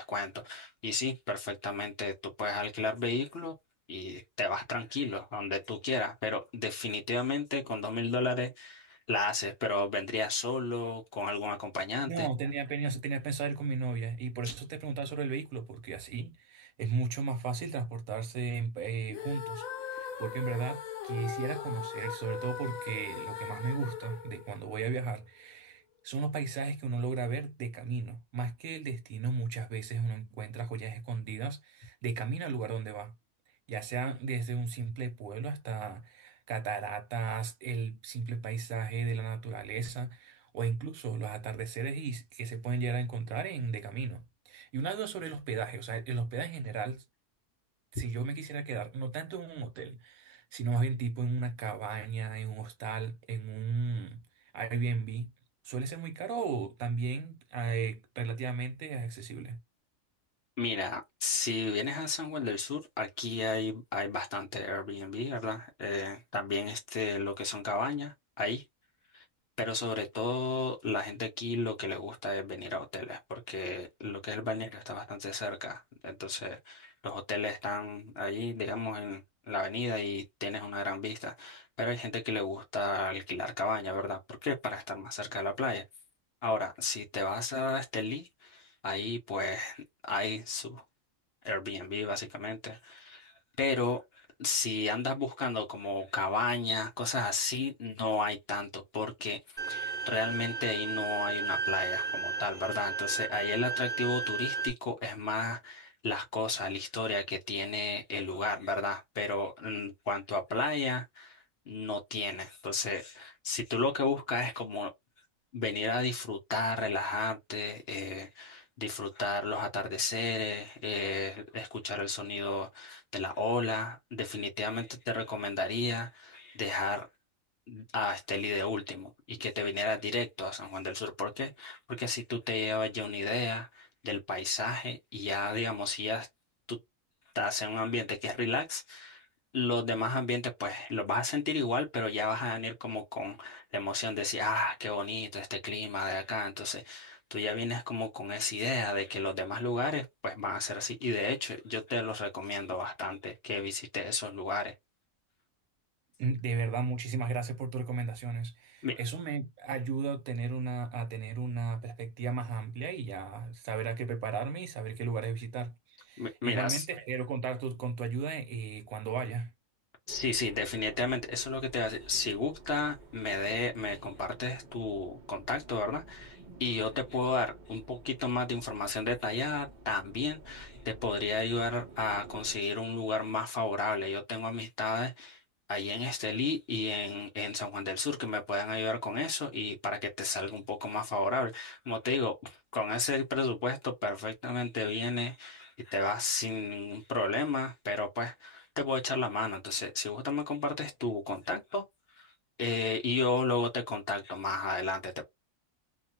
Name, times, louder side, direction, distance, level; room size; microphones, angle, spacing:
voice 1, 0.0-2.1 2.4-3.5 3.9-12.3 60.6-68.6 69.1-69.2 69.6-85.8 86.4-90.8 91.4-93.3 93.6-94.0 94.4-99.4 99.7-114.9 115.5-127.1 127.7-136.3 136.7-136.8 137.3-139.2 139.5-154.7 158.8-159.0 166.2-166.8 170.1-185.4 185.7-201.9 202.2-202.3 202.6-205.2, left 3 dB, 55° left, 0.8 m, -33 dB
voice 2, 12.1-33.1 33.7-47.0 47.9-54.2 54.5-55.3 55.6-59.6 156.2-165.7 166.0-169.5, right 5 dB, 90° right, 1.0 m, -35 dB
sound 1, 19.1-25.2, left 10 dB, 85° left, 1.0 m, -40 dB
Bowed string instrument, 99.6-104.7, right 5 dB, 5° left, 0.7 m, -34 dB
sound 2, 170.1-182.6, right 3 dB, 50° right, 0.6 m, -51 dB
2.4 x 2.2 x 2.7 m
omnidirectional pair, 1.4 m